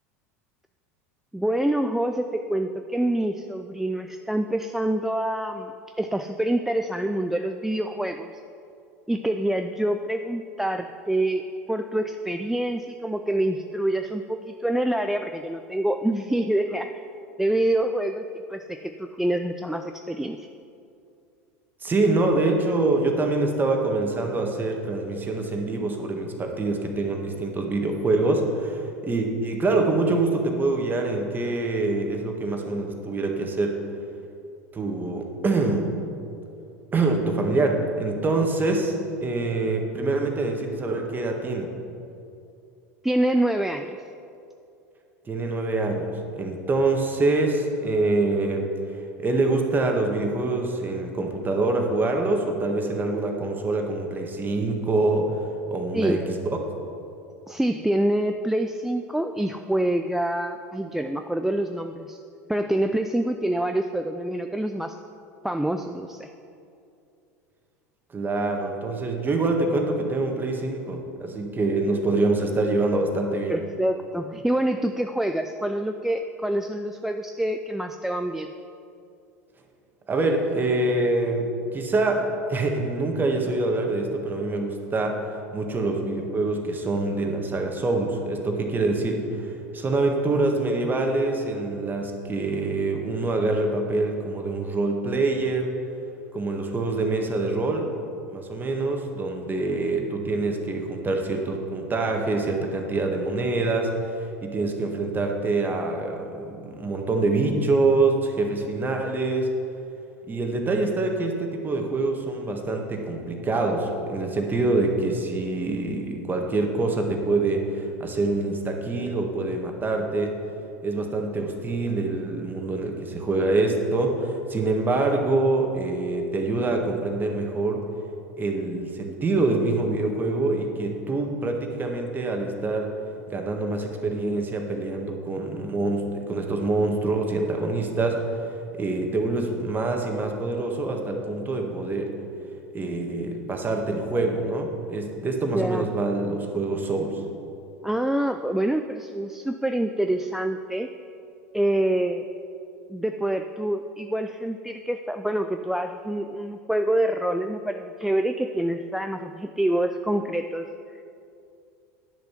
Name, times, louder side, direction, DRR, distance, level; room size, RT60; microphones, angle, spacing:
voice 1, 1.3-8.3 9.1-17.0 17.4-18.2 18.5-20.5 43.0-44.0 55.9-56.2 57.5-62.2 62.5-65.0 65.4-66.3 73.5-78.5 145.5-145.9 147.8-150.9 151.5-152.2 152.9-160.7 160.9-161.0, right 1 dB, 5° right, 6 dB, 0.4 m, -26 dB
voice 2, 21.8-33.8 34.7-35.9 36.9-39.0 39.2-41.7 45.3-48.7 49.2-56.6 68.1-73.6 80.1-85.2 85.5-95.7 96.3-97.9 98.3-109.5 110.3-120.3 120.8-127.8 128.4-132.9 133.3-138.3 138.7-142.1 142.7-147.2, right 2 dB, 25° right, 2 dB, 1.7 m, -25 dB
10.5 x 6.7 x 5.9 m, 2.6 s
hypercardioid pair, 85°, 8 cm